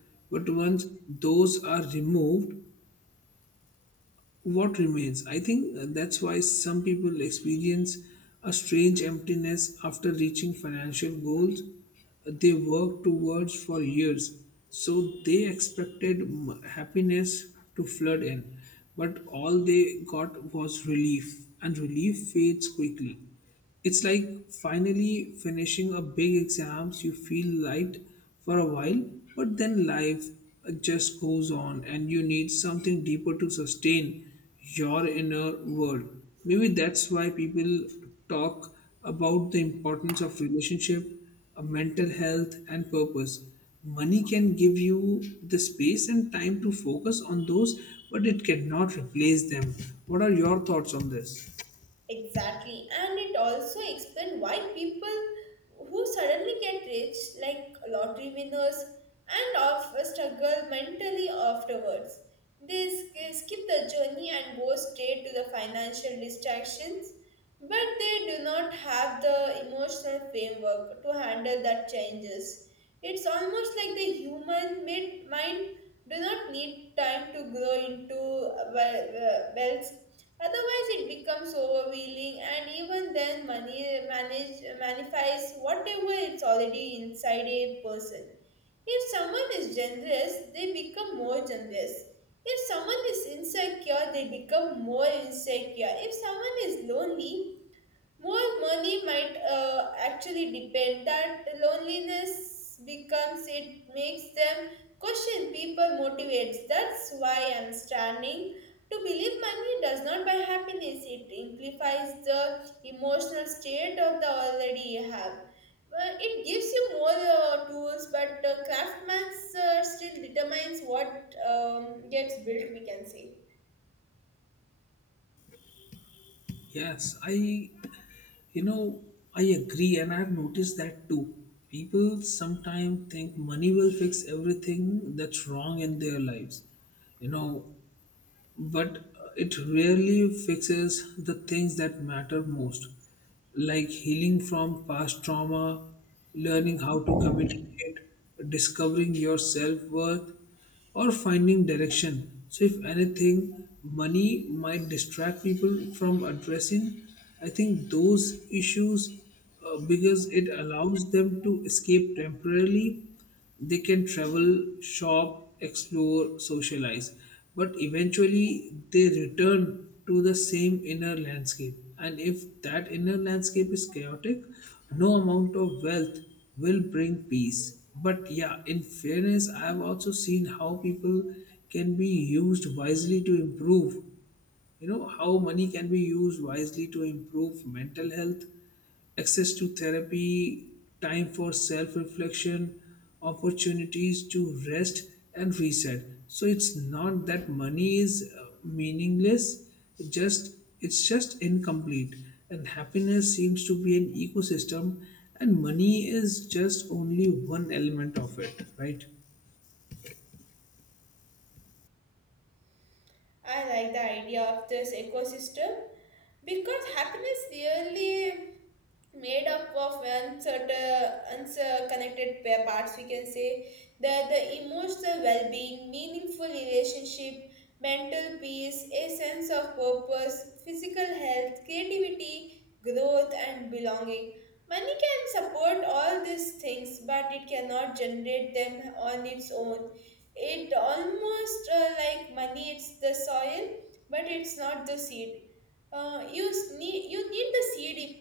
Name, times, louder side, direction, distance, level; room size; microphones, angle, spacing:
voice 1, 0.3-2.5 4.4-8.0 8.4-11.6 12.3-14.3 14.7-17.5 17.8-18.5 19.0-21.3 21.6-23.2 23.8-24.3 24.6-27.9 28.5-29.1 29.4-30.2 30.6-34.2 34.6-36.1 36.4-37.9 38.3-38.6 39.0-41.1 41.6-43.4 43.8-51.5 126.5-128.0 128.5-129.0 129.3-131.3 131.7-136.6 137.2-137.6 138.6-142.8 143.5-145.8 146.3-147.5 147.8-148.0 148.4-150.2 150.9-152.3 152.5-153.5 153.8-157.0 157.4-159.1 159.6-163.0 163.6-165.3 165.6-167.1 167.6-169.8 170.1-172.4 172.6-176.1 176.6-181.3 181.7-183.9 184.8-188.4 189.2-190.6 191.0-192.8 193.2-195.0 195.3-196.0 196.3-199.5 200.0-200.4 200.8-202.2 202.5-205.0 205.4-209.0 210.0-210.1, left 2 dB, 40° left, 1.1 m, -27 dB
voice 2, 52.1-58.8 59.3-62.1 62.6-67.0 67.6-72.6 73.0-75.7 76.1-76.7 77.0-79.9 80.4-88.2 88.9-91.9 92.4-97.4 98.2-102.3 102.8-112.5 112.8-115.4 115.9-123.3 147.1-147.4 213.4-215.8 216.4-218.4 219.1-227.4 227.8-232.4 232.8-234.3 234.7-240.1 240.4-243.7 244.1-245.3 245.9-248.1, right 2 dB, 30° right, 4.2 m, -31 dB
24.5 x 15.5 x 7.3 m
head